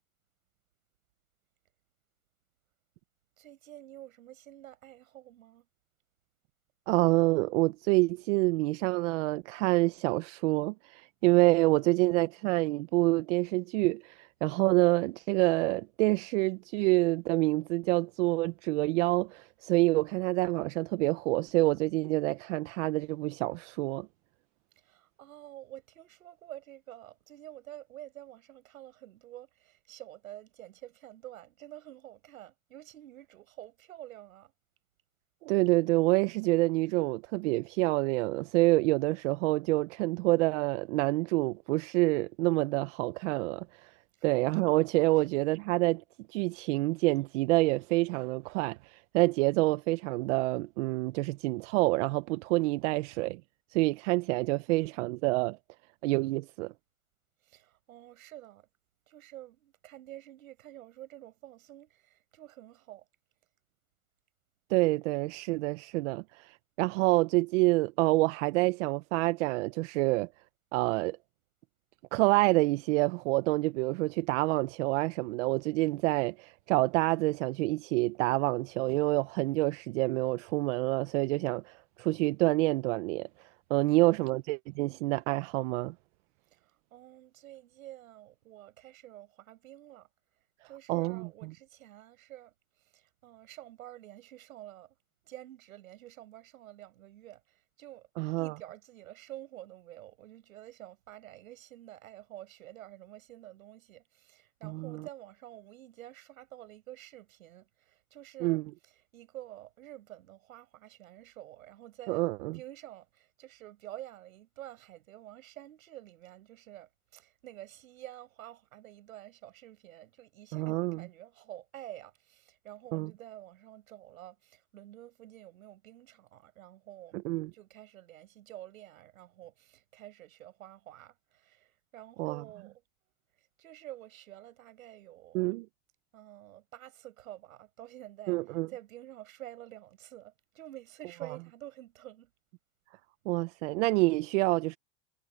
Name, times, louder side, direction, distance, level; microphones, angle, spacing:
voice 1, 3.4-5.7 24.8-34.5 44.2-44.3 57.4-58.7 59.1-63.0 83.9-84.2 86.5-90.1 90.6-95.0 95.2-98.1 98.4-112.2 112.5-127.2 127.5-132.8 133.4-135.4 136.1-138.4 138.7-142.3, right 14 dB, 90° right, 7.3 m, -49 dB
voice 2, 6.9-24.1 35.4-44.0 44.2-46.0 46.3-53.4 53.7-55.6 56.0-56.7 64.7-70.3 70.7-71.2 72.1-85.9 90.9-91.5 98.2-98.6 104.6-105.0 108.4-108.6 112.1-112.6 120.5-121.1 122.9-123.1 127.1-127.5 132.2-132.4 135.3-135.7 138.3-138.7 143.3-144.8, right 22 dB, 65° right, 0.9 m, -27 dB
supercardioid pair, 140°, 41 cm